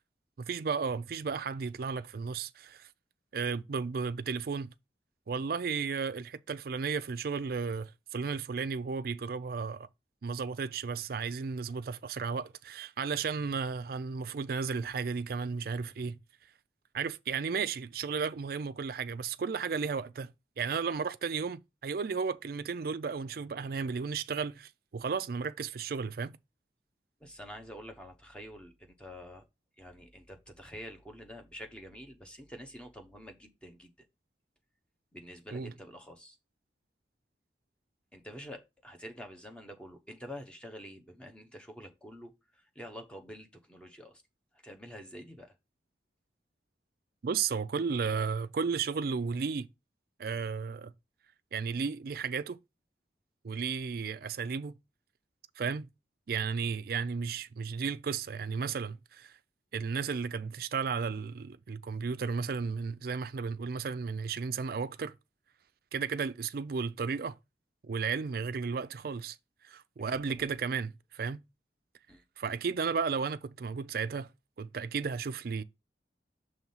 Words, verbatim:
مفيش بقى اه مفيش بقى حد يطلع لك في النص آه، ب- ب- بتليفون. والله آه، الحتة الفلانية في الشغل آه، فلان الفلاني وهو بيجربها ما ظبطتش، بس عايزين نظبطها في أسرع وقت علشان آه، هن- المفروض ننزل الحاجة دي كمان مش عارف ايه. عارف يعني ماشي الشغل ده مهم وكل حاجة، بس كل حاجة ليها وقتها. يعني أنا لما أروح تاني يوم هيقول لي هو الكلمتين دول بقى ونشوف بقى هنعمل ايه ونشتغل وخلاص، أنا مركز في الشغل فاهم. بس انا عايز اقول لك على تخيل انت، يعني انت بتتخيل كل ده بشكل جميل، بس انت ناسي نقطة مهمة جدا جدا بالنسبة لك قول. انت بالاخص. انت يا باشا هترجع بالزمن ده كله، انت بقى هتشتغل ايه بما ان انت شغلك كله ليه علاقة بالتكنولوجيا اصلا؟ هتعملها ازاي دي بقى؟ بص هو كل آه، كل شغل وليه آه، يعني ليه ليه حاجاته وليه أساليبه فاهم. يعني يعني مش مش دي القصة. يعني مثلا الناس اللي كانت بتشتغل على ال- الكمبيوتر مثلا من زي ما احنا بنقول مثلا من عشرين سنة أو أكتر، كده كده الأسلوب والطريقة والعلم غير دلوقتي خالص، اكيد وقبل طبعا. كده كمان فاهم. فأكيد أنا بقى لو أنا كنت موجود ساعتها كنت أكيد هشوف ليه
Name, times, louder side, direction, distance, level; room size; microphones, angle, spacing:
voice 1, 0.4-2.9 3.3-4.7 5.3-9.9 10.2-16.2 16.9-26.4 35.5-35.7 47.2-49.7 50.2-50.9 51.5-52.6 53.4-54.7 55.6-55.9 56.3-59.3 59.7-65.1 65.9-67.4 67.8-69.4 69.6-71.4 72.4-74.3 74.6-75.6, right 5 dB, 55° right, 0.4 m, -34 dB
voice 2, 27.2-29.4 29.8-33.9 35.1-36.4 38.1-44.2 44.5-45.6 70.0-70.2 72.1-72.2, equal, 5° left, 0.8 m, -47 dB
6.0 x 3.2 x 5.5 m
head